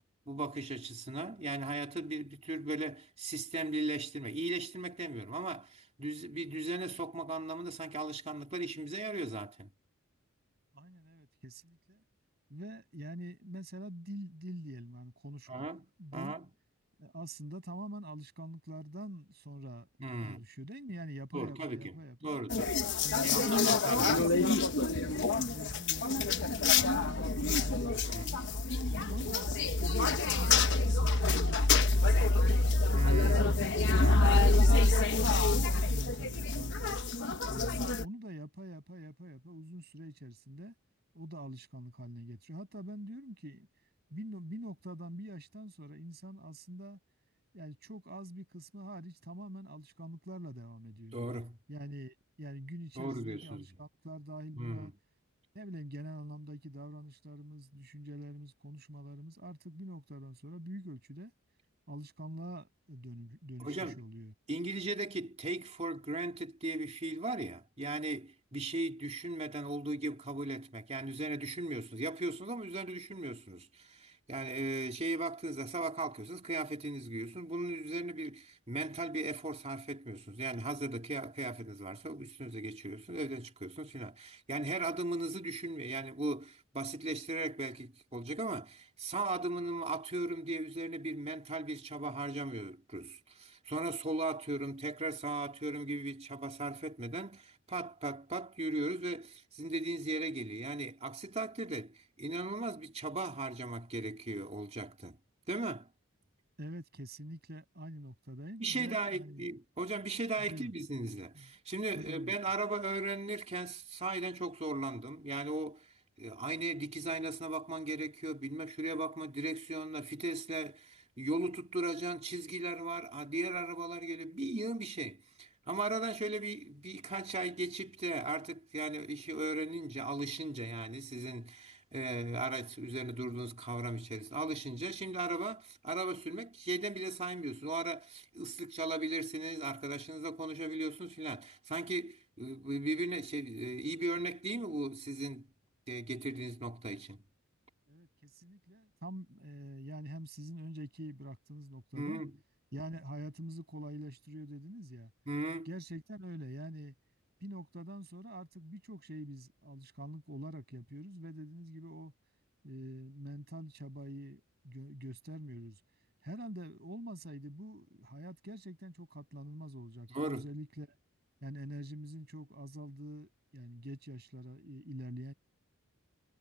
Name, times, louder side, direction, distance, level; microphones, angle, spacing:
voice 1, 0.3-9.7 15.5-16.5 20.0-20.4 21.3-22.7 23.2-24.3 28.0-28.4 32.9-33.5 33.8-34.2 51.1-51.6 53.0-53.7 54.6-54.9 63.6-64.0 64.5-105.2 105.5-105.9 108.6-145.5 145.9-147.2 151.9-152.4 155.3-155.7 170.1-170.5, right 2 dB, 30° right, 2.9 m, -38 dB
voice 2, 10.7-12.0 12.5-15.7 16.0-16.3 17.0-19.9 20.2-22.4 22.9-24.7 25.0-28.4 29.1-32.6 33.3-37.0 37.5-40.7 41.1-43.7 44.1-47.0 47.5-51.2 51.7-54.9 55.5-61.3 61.9-64.3 106.6-109.4 110.5-110.7 111.3-111.5 111.9-112.3 147.9-152.2 152.7-155.1 155.6-156.9 157.4-162.1 162.6-165.8 166.2-171.0 171.4-175.3, right 1 dB, 45° right, 7.8 m, -46 dB
sound 1, 22.5-38.0, left 3 dB, 55° left, 1.1 m, -27 dB
head